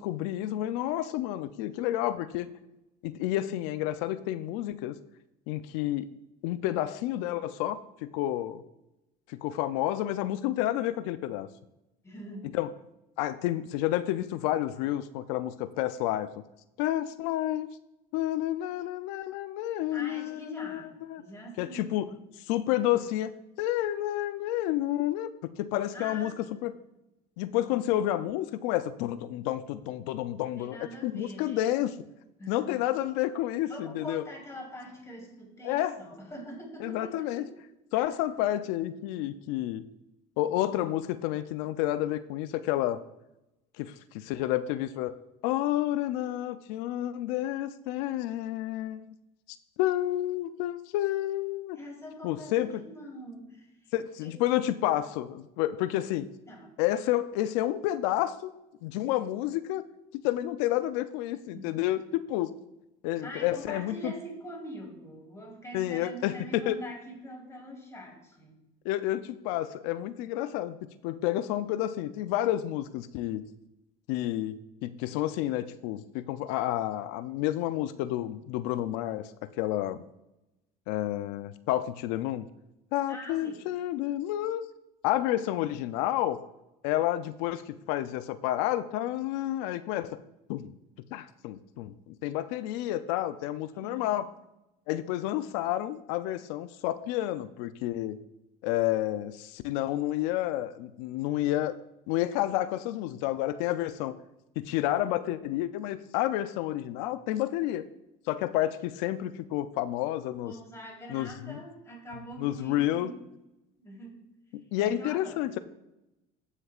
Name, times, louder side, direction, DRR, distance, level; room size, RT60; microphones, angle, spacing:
voice 1, 0.0-2.5 3.0-4.9 5.5-6.1 6.4-8.6 9.3-11.5 12.5-12.7 13.2-16.3 16.8-17.7 18.1-21.2 21.6-22.1 22.5-23.3 23.6-25.3 25.6-26.3 26.6-26.7 27.4-30.8 31.0-32.0 32.5-34.2 35.6-36.0 36.8-37.5 37.9-39.8 40.4-43.0 43.8-45.1 45.4-49.1 49.8-51.8 52.2-52.8 53.9-56.3 56.8-58.5 58.8-59.8 60.2-62.5 63.0-64.1 65.7-66.8 68.8-70.8 71.0-73.4 74.1-80.0 80.9-82.4 82.9-84.6 85.0-86.4 86.8-90.2 90.5-90.7 91.1-94.3 94.9-98.2 98.6-101.8 102.1-104.2 104.6-107.9 108.3-110.5 111.1-111.6 112.4-113.1 114.5-115.6, left 13 dB, 85° left, 13 dB, 0.5 m, -30 dB
voice 2, 12.0-12.5 19.9-22.0 25.9-26.6 30.6-31.7 32.4-32.8 33.7-37.5 37.9-38.1 51.7-53.9 54.2-54.4 56.5-56.7 61.5-61.8 63.2-68.6 83.1-83.6 93.7-94.1 110.4-113.2 113.8-114.3 114.8-115.6, equal, 15° left, -1 dB, 3.6 m, -44 dB
15.0 x 6.5 x 2.4 m, 0.92 s
supercardioid pair, 100°, 20 cm